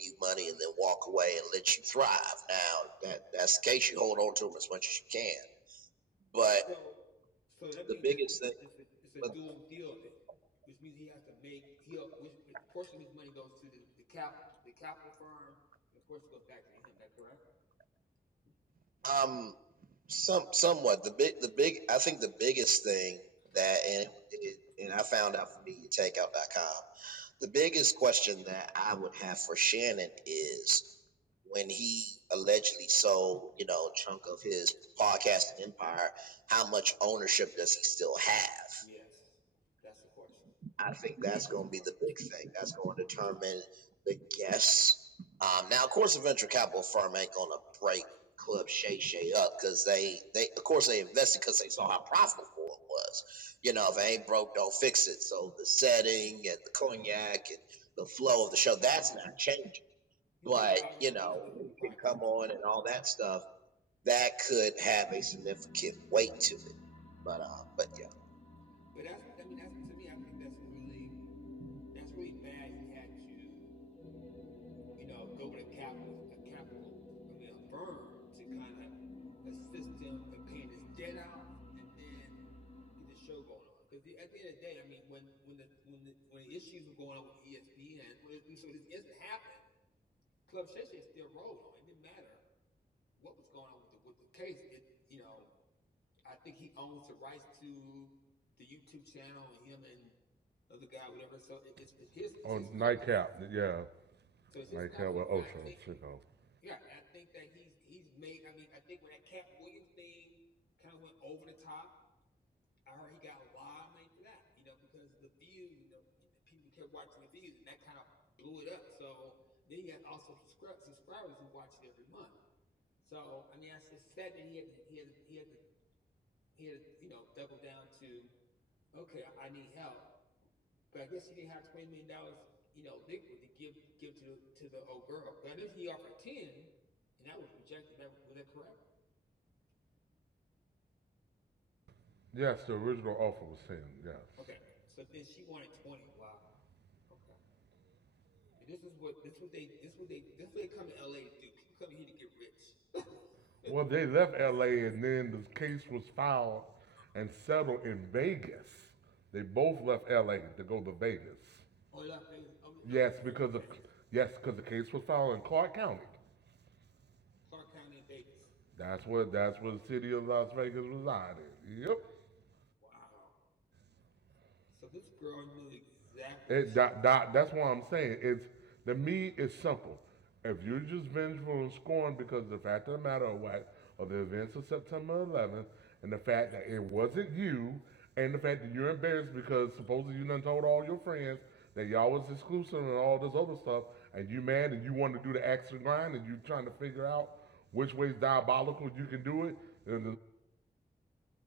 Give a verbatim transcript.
you money and then walk away and let you thrive. Now, that that's the case. You hold on to them as much as you can. But so, so the biggest thing, it's a, it's a but, dual deal, which means he has to make he which a portion of his money goes to the, the capital the capital firm, and a portion goes back to him. Is that correct? Um, some somewhat. The big the big I think the biggest thing that and it, and I found out from media takeout dot com. The biggest question that I would have for Shannon is when he allegedly sold, you know, a chunk of his podcasting empire, how much ownership does he still have? Yes, that's the question. I think that's going to be the big thing. That's going to determine the guests. Um, now, of course, a venture capital firm ain't going to break Club Shay Shay up because they, they, of course, they invested because they saw how profitable it was. You know, if it ain't broke, don't fix it. So the setting and the cognac and the flow of the show, that's not changing. But, you know, you can come on and all that stuff, that could have a significant weight to it. But, uh, but yeah. But that's, I mean, that's, to me, I think that's really, that's really bad. He had to, you know, go with a capital, a capital, I mean, a firm to kind of assist him in paying his debt out and then show going on, because at the end of the day, I mean, when when the when the, when the issues were going on with E S P N, when so this incident happened, Club Shay Shay still rolled on. It didn't matter what was going on with the, with the case. It, you know, I think he owns the rights to the YouTube channel and him and the other guy, whatever. So it, it's, it's his. On his Nightcap, yeah. So it's Nightcap with Ocho Chico. Yeah, I think that he's he's made. I mean, I think when that Cat Williams thing kind of went over the top. I heard he got a lot of money for that, you know, because the views, you know, people kept watching the views, and that kind of blew it up. So then you got also subscri- subscribers who watch it every month. So I mean, I just said that he had to, he had to, he had to, he had to, you know, double down to, okay, I need help, but I guess he didn't have twenty million dollars, you know, liquid to give give to the, to the old girl. But I knew he offered ten, and that was rejected. That, was that correct? Yes, the original offer was ten, yes. Okay, so then she wanted twenty. Wow. Okay. And this is what this is what they this is what they this is what they come to L A to do. People come here to get rich. Well, they left L A and then the case was filed and settled in Vegas. They both left L A to go to Vegas. Oh, left Vegas. Oh, yes, because of yes, because the case was filed in Clark County. Clark County and Vegas. That's where that's where the city of Las Vegas resided. Yep. So this girl knew exactly. It, that, that, that's what I'm saying. It's to me, it's simple. If you're just vengeful and scorned because of the fact of the matter of what of the events of September eleventh and the fact that it wasn't you and the fact that you're embarrassed because supposedly you done told all your friends that y'all was exclusive and all this other stuff, and you mad and you want to do the axe and grind and you trying to figure out which way's diabolical you can do it. And the,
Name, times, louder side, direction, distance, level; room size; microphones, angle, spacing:
voice 1, 0.0-5.9 6.3-6.6 8.0-8.5 9.2-9.3 19.0-19.5 20.1-23.2 23.5-30.9 31.5-38.8 40.6-45.0 45.4-48.0 48.4-59.7 60.4-63.4 64.0-66.6 67.3-68.1 71.6-71.7, right 6 dB, 55° right, 0.8 m, -32 dB
voice 2, 7.5-8.2 8.7-10.2 10.7-15.6 15.9-17.4 18.5-18.6 38.8-39.4 39.8-40.5 41.3-41.5 41.7-41.9 58.4-58.5 58.8-59.3 60.4-62.4 68.9-71.1 71.9-73.7 75.0-77.0 77.3-78.9 79.4-81.5 81.7-82.5 83.0-89.6 90.5-92.4 93.1-94.8 95.1-95.5 96.2-98.1 98.6-100.1 100.7-102.9 104.5-105.7 106.6-110.4 110.8-111.9 112.9-118.1 118.4-119.3 119.7-122.3 123.1-125.6 126.5-128.3 128.9-130.0 130.9-132.4 132.7-136.7 137.2-138.7 144.4-144.6 144.9-146.5 147.1-147.4 148.6-154.0 157.0-157.1 161.9-163.7 167.4-168.5 172.8-173.3 174.7-176.8 177.1-177.2 186.3-186.6, left 2 dB, 80° left, 4.4 m, -52 dB
sound 1, 65.0-83.6, left 2 dB, 40° left, 2.5 m, -52 dB
voice 3, 102.5-103.9 104.8-105.7 106.0-106.2 142.3-144.2 153.7-156.7 157.1-158.6 159.3-161.4 162.8-163.6 164.1-166.1 168.8-172.0 176.5-178.5 178.9-180.0 180.4-183.6 184.0-185.6 186.0-187.8 188.2-191.4 191.8-193.9 194.1-197.3 197.7-199.6 199.9-200.2, right 7 dB, 90° right, 0.8 m, -34 dB
27.5 x 27.0 x 5.3 m
wide cardioid pair, 100°, 17 cm